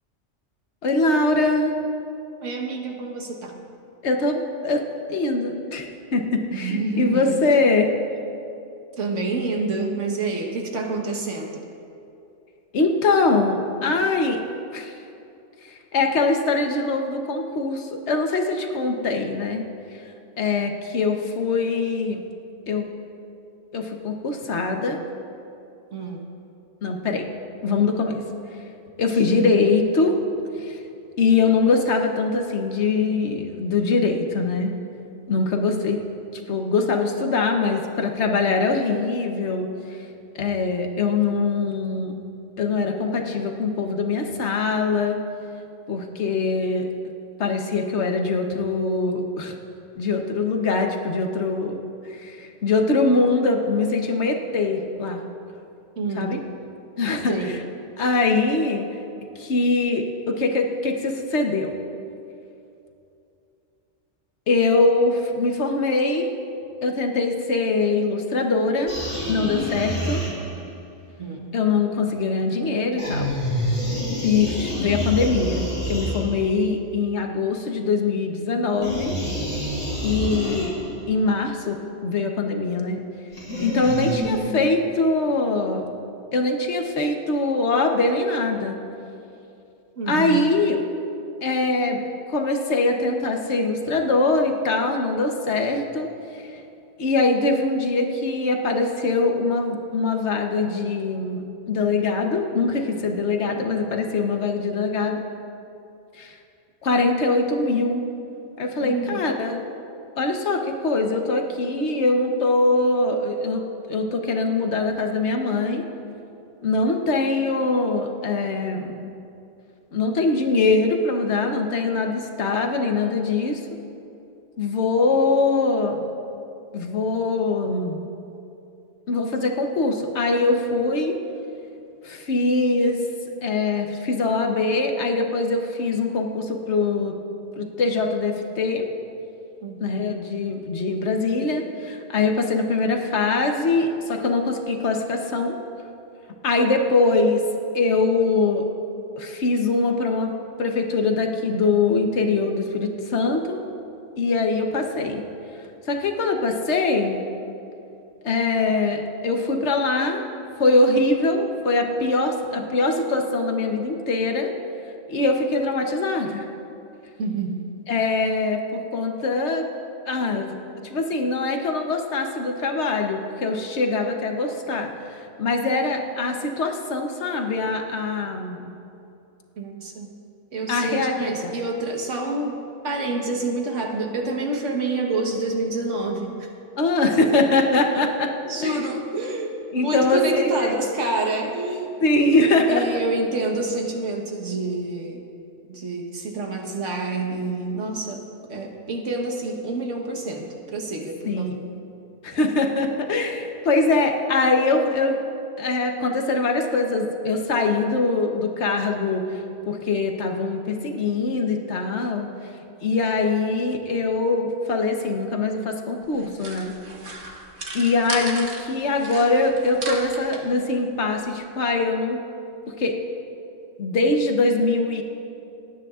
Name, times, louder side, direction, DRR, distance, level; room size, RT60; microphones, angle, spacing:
voice 1, 0.8-1.8 4.0-4.8 5.1-7.9 12.7-14.4 14.7-14.9 15.7-19.6 20.4-22.2 22.7-22.9 23.7-25.0 26.8-27.3 27.6-28.2 29.0-30.2 30.6-30.8 31.2-34.7 35.3-36.0 36.5-39.7 40.4-42.2 42.6-45.2 45.9-46.9 47.4-49.5 50.0-51.8 52.1-55.2 56.2-56.4 57.0-57.6 58.0-58.8 59.4-61.8 64.5-66.3 66.8-68.9 69.3-70.2 71.5-73.4 74.2-79.2 80.0-80.7 81.1-83.0 83.6-85.9 86.3-88.8 90.1-90.8 91.4-92.0 92.3-96.1 96.3-96.6 97.0-105.2 106.2-106.3 106.8-108.0 108.6-109.6 110.2-113.6 113.9-115.8 116.6-119.1 119.9-123.6 124.6-126.0 126.7-128.0 129.1-131.2 132.0-133.0 133.4-137.2 137.6-138.9 139.8-145.6 146.4-147.4 147.7-148.6 149.2-153.6 154.2-155.2 155.8-157.2 158.2-160.2 160.6-164.5 165.1-166.5 167.9-169.7 170.1-170.6 170.8-178.7 180.7-181.5 186.8-188.3 188.6-188.9 189.7-190.7 192.0-192.8 201.3-201.6 202.2-205.2 205.6-212.3 212.8-216.7 217.7-222.2 222.8-223.0 223.8-225.0, left 3 dB, 70° left, 3 dB, 1.3 m, -22 dB
voice 2, 2.4-3.6 6.5-7.4 9.0-11.7 25.9-26.3 29.1-29.6 56.0-56.4 57.3-57.5 71.2-71.5 90.0-90.6 108.8-109.2 139.6-139.9 167.2-167.6 179.6-180.1 180.5-186.5 188.4-191.9 192.7-195.2 195.7-198.2 198.5-201.6, right 2 dB, 90° right, 1 dB, 1.6 m, -28 dB
sound 1, 68.9-70.8 73.0-76.7 78.8-81.1 83.3-84.4, equal, 90° left, 3.9 m, -27 dB
sound 2, 216.0-218.7 219.0-220.4, right 2 dB, 65° right, 1.6 m, -35 dB
28.0 x 9.5 x 2.5 m, 2.7 s
omnidirectional pair, 1.2 m